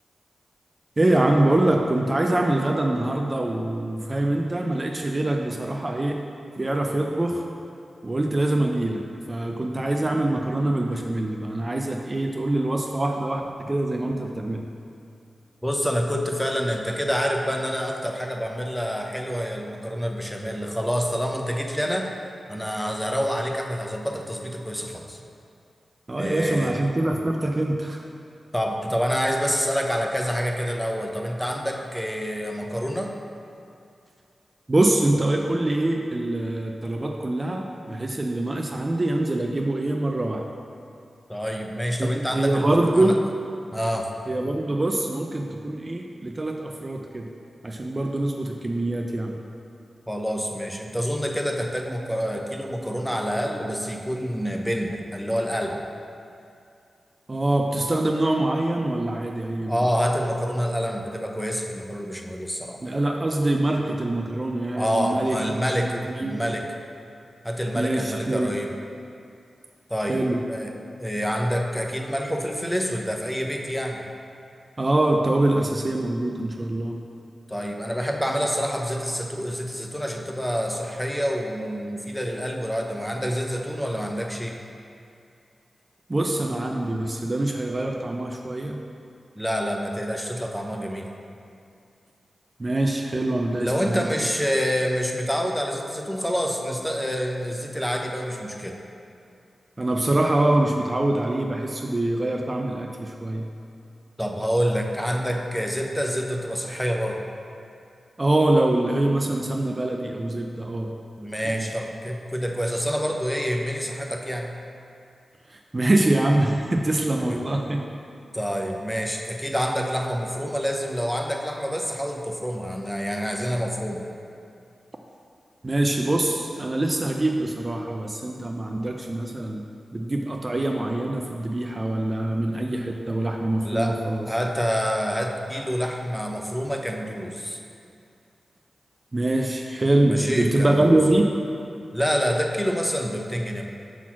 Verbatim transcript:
ايه يا عم، بقول لك كنت عايز اعمل غدا النهارده وفاهم انت ما لقيتش غيرك بصراحه، ايه بيعرف يطبخ. وقلت لازم اجيلك، فكنت عايز اعمل مكرونه بالبشاميل بقى. انا عايزك ايه تقول لي الوصفه واحده واحده كده زي ما انت بتعملها. بص، انا كنت فعلا انت كده عارف بقى ان انا اكتر حاجه بعملها حلوه هي المكرونه البشاميل. خلاص طالما انت جيت لي انا انا هروق عليك احمد، هظبطك تظبيطه كويسه خالص. اه يا باشا، ما عشان إيه. كده اخترتك انت. طب طب انا عايز بس اسالك على كذا حاجه كده الاول. طب انت عندك إيه مكرونه؟ بص انت قول لي ايه الطلبات كلها، بحيث اللي ناقص عندي انزل اجيبه ايه مره واحده. طيب ماشي. طب انت عندك هي برضو المكرونه عندك؟ اه. هي برضو بص ممكن تكون ايه لثلاث افراد كده، عشان برضو نظبط الكميات يعني. خلاص ماشي. انت اظن كده تحتاج مك... كيلو مكرونه على الاقل، بس يكون بن اللي هو القلم. اه، بتستخدم نوع معين ولا عادي اي نوع؟ اه، هات المكرونه القلم بتبقى كويسه في المكرونه البشاميل الصراحه. لا لا، قصدي ماركة المكرونة يعني اه، الملكة الملك الفلانية. الملك هات الملك ماشي الملكه حلو. رهيب. حلو. طيب آه، آه، عندك اكيد ملح وفلفل اسود، ده في اي بيت يعني. اه، التوابل الأساسية موجودة إن شاء الله. طيب انا بحب اعملها الصراحه بزيت الزيتون، زيت الزيتون عشان تبقى صحيه ومفيده للقلب والعظم. عندك زيت زيتون ولا ما عندكش؟ بص أنا عندي، بس ده مش هيغير طعمها شوية؟ لا لا، ما تقلقش تطلع طعمها جميل. ماشي حلو، أنا دايس لو انت معاك. مش آه، مش متعود على زيت الزيتون خلاص نست... آه، الزيت العادي بقى مش مشكله. أنا بصراحة اه مش متعود عليه، بحسه بيغير طعم الأكل شوية. طب هقول لك، عندك زبده؟ الزبده بتبقى صحيه برضه. اه، لو هي مثلا سمنة بلدي أو زبدة اه. ماشي. طب كده كويس، اصل انا برضو ايه يهمني صحتك يعني. ماشي يا عم تسلم والله. طيب ماشي. اكيد عندك لحمه مفرومه، لازم لو عندك لحمه بس حاول تفرمها يعني يعني عايزينها مفرومه. ماشي بص، انا لسه هجيب بصراحة، بس انت ما عندكش مثلا بتجيب قطعية معينة في الذبيحة ولا من اي حتة ولحمة مفرومة لا، وخلاص؟ هات هات كيلو لحمه مفرومه كندوز. ماشي حلو، دي ماشي بتبقى غالية كندوز. دي؟ لا لا، ده الكيلو مثلا ب ميتين جنيه.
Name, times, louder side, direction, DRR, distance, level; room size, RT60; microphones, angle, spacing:
voice 1, 1.0-6.2 6.6-7.5 8.0-14.6 26.1-28.1 34.7-40.5 42.0-43.1 44.3-47.3 47.6-49.4 57.3-59.8 62.8-66.5 67.7-68.5 70.1-70.4 74.8-77.0 86.1-88.8 92.6-94.1 99.8-103.5 108.2-110.9 111.4-111.7 115.5-117.8 125.6-129.6 129.9-134.3 139.1-141.2, right 1 dB, 30° right, 2 dB, 0.5 m, -24 dB
voice 2, 15.6-22.1 22.5-25.2 26.2-26.7 28.5-33.1 41.3-43.1 43.7-44.1 50.1-55.8 59.7-62.8 64.8-65.9 66.2-66.6 67.4-68.7 69.9-70.7 71.0-74.0 77.5-84.6 89.3-91.1 93.6-98.8 104.2-107.2 111.2-114.5 118.3-124.0 133.6-133.9 134.3-137.6 140.0-141.0 141.9-143.6, equal, 5° left, 1 dB, 0.7 m, -27 dB
6.0 x 4.1 x 6.0 m, 2.5 s
cardioid pair, 60°, 0 cm